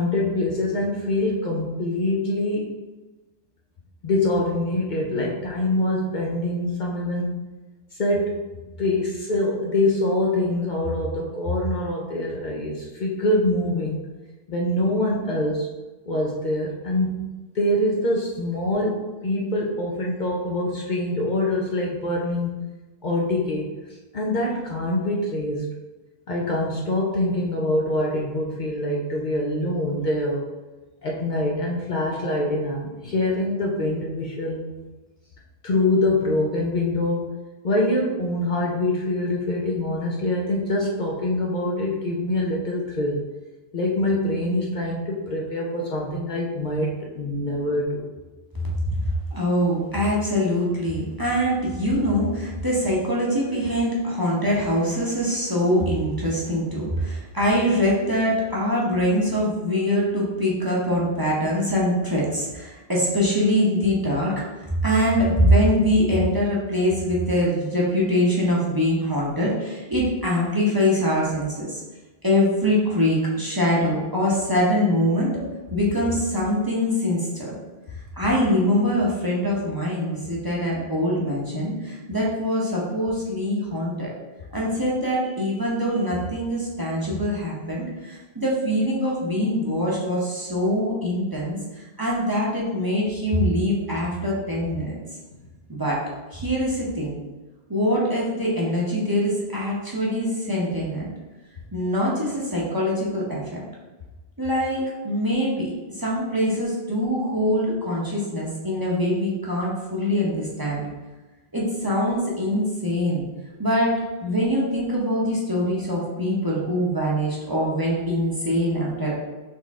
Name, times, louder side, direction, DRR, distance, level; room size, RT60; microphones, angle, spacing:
voice 1, 0.0-2.7 4.0-7.5 8.0-8.4 8.8-14.0 14.5-15.7 16.1-17.2 17.5-22.6 23.0-23.7 24.1-25.6 26.3-30.4 31.0-34.6 35.6-37.3 37.6-43.3 43.7-48.1, left 1 dB, 55° left, -2 dB, 0.7 m, -24 dB
voice 2, 48.8-64.3 64.7-71.8 72.2-75.3 75.7-77.5 78.2-84.1 84.5-95.0 95.7-96.0 96.3-97.2 97.7-101.1 101.7-103.6 104.4-105.7 106.0-110.8 111.5-113.2 113.6-113.9 114.2-119.2, equal, 20° right, -6 dB, 0.9 m, -23 dB
4.3 x 3.3 x 3.5 m, 1.2 s
omnidirectional pair, 1.1 m